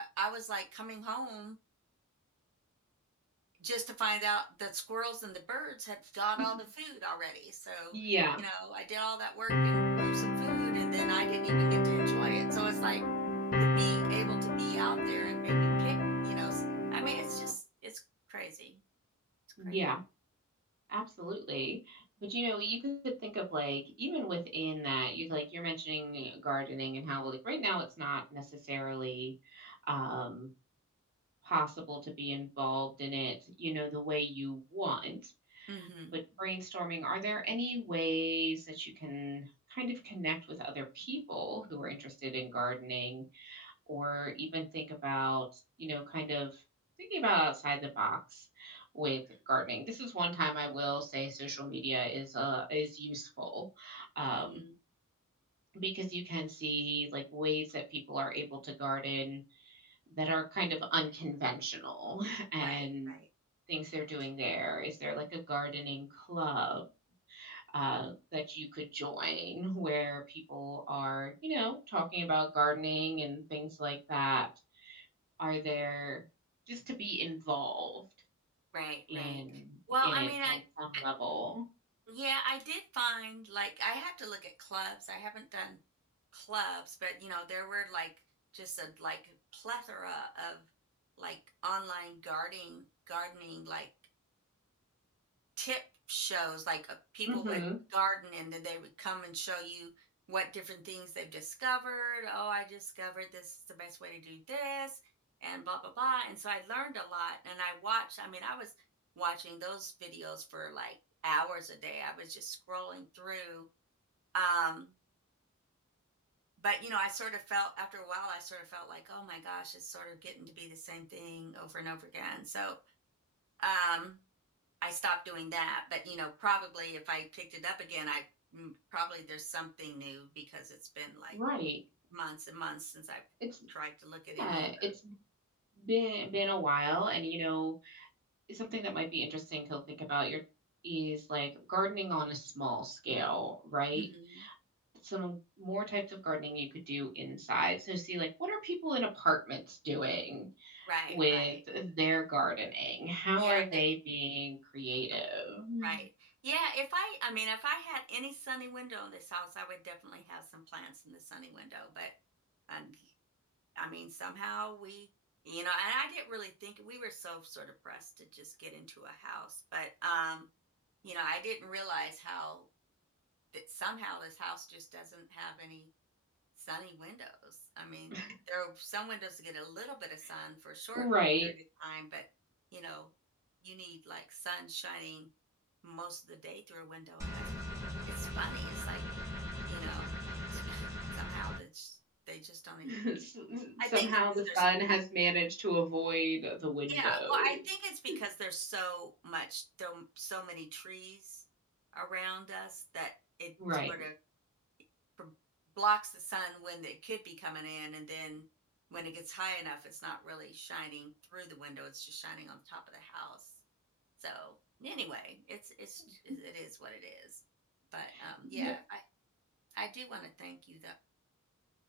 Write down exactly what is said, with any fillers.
I was like coming home just to find out that squirrels and the birds had got all the food already. So, Yeah. you know, I did all that work and grew some food and then I didn't even get to enjoy it. So it's like to be able to be out there and maybe pick, you know, s- I mean, it's just, it's crazy. It's Yeah. crazy. Absolutely. But you know, you could think of like even within that, you like you're mentioning gardening and how like right now it's not necessarily um possible to be involved in it, you know, the way you want. But Hmm. brainstorming, are there any ways that you can kind of connect with other people who are interested in gardening or even think about, you know, kind of thinking about outside the box with gardening. This is one time I will say social media is uh is useful. Um Hmm. because you can see like ways that people are able to garden that are kind of unconventional Right, and right. things they're doing there. Is there like a gardening club uh, that you could join where people are, you know, talking about gardening and things like that? Are there just to be involved Right, right. in Well, in I it mean, I, on some level? yeah, I did find like I have to look at clubs. I haven't done clubs, but you know, there were like just a like plethora of like online gardening gardening like tip shows, like uh, people would Mhm. garden and then they would come and show you what different things they've discovered. Oh, I discovered this is the best way to do this, and blah blah blah. And so I learned a lot, and I watched. I mean, I was watching those videos for like hours a day. I was just scrolling through. Um, but you know, I sort of felt after a while, I sort of felt like, oh my gosh, it's sort of getting to be the same thing over and over again. So um I stopped doing that, but, you know, probably if I picked it up again, I mm, probably there's something new because it's been like Right. months and months since I've It's tried to look at any of yeah, those. it's been been a while and you know, something that might be interesting to think about your is like gardening on a small scale, right? Mhm. Some more types of gardening you could do inside. So see like what are people in apartments doing Right, with right. their gardening? How Yeah, are that they being creative? right. Yeah, if I I mean, if I had any sunny window in this house, I would definitely have some plants in the sunny window, but um, I mean, somehow we you know, and I didn't really think we were so sort of pressed to just get into a house, but um, you know, I didn't realize how that somehow this house just doesn't have any sunny windows. I mean, there are some windows that get a little bit of sun for a short Right. period of time, but you know, you need like sun shining most of the day through a window, and that's it's funny. It's like, you know, somehow that's they just don't. e- S- I think Somehow because the there's sun has managed to avoid the yeah, well, I windows. think it's because there's so much, so so many trees around us that it Right. sort of pro- blocks the sun when it could be coming in, and then when it gets high enough it's not really shining through the window, it's just shining on top of the house. So anyway, it's it's it is what it is. But um Yeah. yeah, i i do want to thank you though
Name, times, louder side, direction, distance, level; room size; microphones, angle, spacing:
voice 1, 0.0-1.6 3.6-7.9 8.4-13.0 13.6-16.6 16.9-18.0 18.3-18.8 19.7-19.8 35.7-36.2 54.3-54.8 62.6-63.3 78.7-79.4 79.9-80.6 80.9-81.1 82.1-85.8 86.3-88.1 88.5-90.6 91.2-93.9 95.6-97.6 97.9-99.9 100.3-105.0 105.4-108.7 109.2-111.0 111.2-113.7 114.3-114.9 116.6-122.8 123.6-124.2 124.8-131.4 132.1-133.2 133.7-134.9 143.9-144.4 150.9-151.6 153.4-153.8 155.8-162.1 162.7-163.0 163.8-165.1 165.4-170.5 171.0-172.6 173.5-175.9 176.7-178.1 178.5-181.1 181.4-181.5 181.8-182.3 182.7-183.1 183.6-185.3 185.8-187.5 188.1-189.0 189.7-190.1 190.5-190.9 191.2-192.0 192.3-192.9 193.8-194.1 194.5-194.9 196.9-201.4 201.9-203.1 203.4-203.5 203.9-204.1 205.2-205.3 205.8-208.4 208.9-213.4 214.2-214.5 214.8-217.3 217.9-219.0 219.7-220.9, right 4 dB, 85° right, 0.4 m, -39 dB
voice 2, 7.9-8.4 19.6-20.0 20.9-30.5 31.4-45.4 45.8-46.6 47.0-49.2 49.5-54.6 55.7-59.8 60.2-63.1 63.7-66.8 67.3-74.5 74.8-75.0 75.4-76.2 76.7-78.0 79.1-79.8 80.0-81.7 97.3-97.8 131.3-131.8 133.4-133.6 134.4-135.1 135.8-138.1 138.5-140.4 140.8-144.5 145.0-156.0 178.1-178.3 180.9-181.5 192.8-197.5 198.1-198.2 203.6-203.9 218.1-218.7, right 2 dB, 45° right, 0.8 m, -35 dB
sound 1, 9.5-17.5, left 1 dB, 40° left, 0.5 m, -31 dB
sound 2, 187.2-191.6, left 1 dB, 15° right, 0.6 m, -40 dB
2.3 x 2.2 x 2.5 m
head